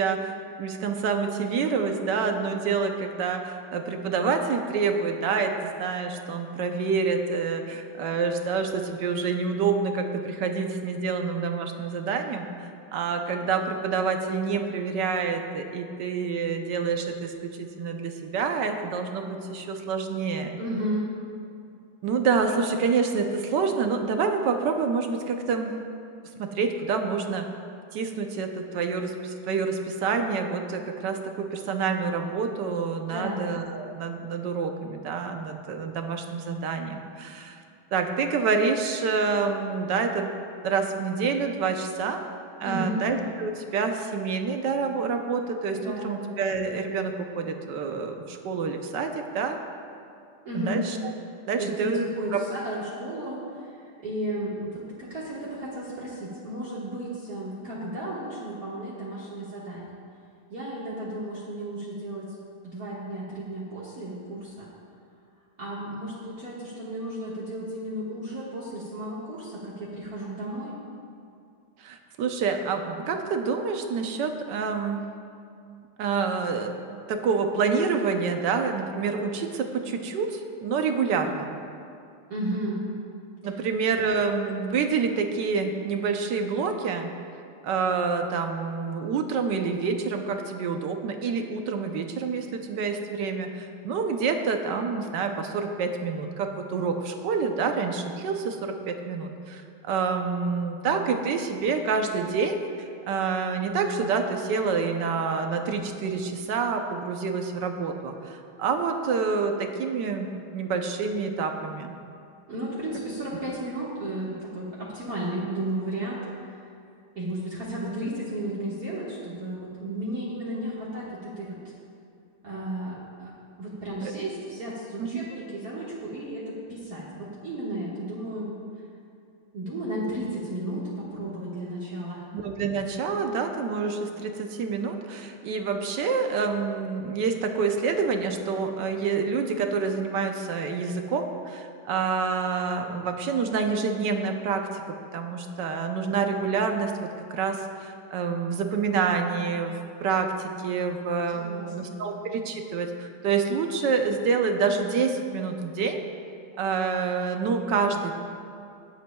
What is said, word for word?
без конца мотивировать, да. Одно дело, когда, э, преподаватель требует, да, и ты знаешь, что он проверит, э, э, ш да, что тебе уже неудобно как-то приходить с несделанным домашним заданием. А когда преподаватель не проверяет, и ты делаешь это исключительно для себя, это должно быть еще сложнее. Мгм. Ну да, слушай, конечно, это сложно, но давай мы попробуем, может быть, как-то посмотреть, куда можно втиснуть это твое, распис- твое расписание, вот э, как раз такую персональную работу над, Да. э, над, над уроками, да, над, э, над домашним заданием. Так, ты говоришь, э, да, это раз в неделю, два часа. А дальше Мгм. у тебя семейные, да, рабо- работы, то есть Да. утром у тебя ребенок уходит э, в школу или в садик, да, а Мгм. дальше, дальше ты Дети уходят в сад, а в школу. И, м, вот как раз я вот это хотела спросить. Может быть, эм, когда лучше выполнять домашнее задание? Я иногда думаю, что мне лучше сделать в два дня, три дня после курса. А может, получается, что мне нужно это делать именно уже после самого курса, как я прихожу домой? Слушай, а как ты думаешь насчет ам, а, такого планирования, да, например, учиться по чуть-чуть, но регулярно? Мгм. Например, эм, выделить такие небольшие блоки, а, там утром или вечером, как тебе удобно, или утром и вечером, если у тебя есть время. Ну, где-то там, не знаю, по сорок пять минут. Как вот урок в школе, да, раньше длился сорок пять минут. Ам, так и ты себе каждый день, а, не так, что, да, ты села и на, на три-четыре часа погрузилась в работу, а вот э, такими небольшими этапами. Ну, в Как принципе, ты сорок пять думаешь? минут э, такой оптимальный, думаю, вариант. Или, может быть, хотя бы тридцать минут мне сделать, чтобы вот мне именно не хватает вот этой вот а, а, вот прям Э, сесть, взять за Мгм. учебники, за ручку и это писать. Вот именно это. Думаю, думаю, наверно, тридцать минут попробовать для начала. Ну, для начала, да, ты можешь из тридцати минут. И вообще, эм, есть такое исследование, что, э, е люди, которые занимаются языком, а, вообще нужна ежедневная практика, потому что нужна регулярность вот как раз, э, в запоминании, в практике, в, м, ну, Согласна. снова перечитывать. То есть лучше сделать даже десять минут в день, э, ну, каждый день.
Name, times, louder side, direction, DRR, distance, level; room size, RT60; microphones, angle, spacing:
voice 1, 0.0-12.5 12.9-20.6 22.0-25.7 26.4-27.5 27.9-37.6 37.9-40.3 40.6-42.2 42.6-45.8 46.0-49.6 50.6-51.0 51.5-52.4 71.8-75.0 76.0-76.7 77.1-81.5 83.4-87.1 87.6-111.9 124.0-124.1 125.0-125.3 132.3-146.9 147.2-156.0 156.6-158.1, right 5 dB, 65° right, 5 dB, 1.2 m, -27 dB
voice 2, 20.6-21.1 33.1-33.5 42.6-43.0 45.7-46.1 50.4-50.8 51.6-60.0 60.5-62.3 62.6-64.7 65.6-70.7 82.3-82.8 83.4-83.6 112.5-116.2 117.2-121.6 122.4-123.3 123.6-128.5 129.5-132.2 151.3-152.1, right 1 dB, 45° right, -8 dB, 1.9 m, -33 dB
23.5 x 8.1 x 2.3 m, 2.4 s
omnidirectional pair, 2.3 m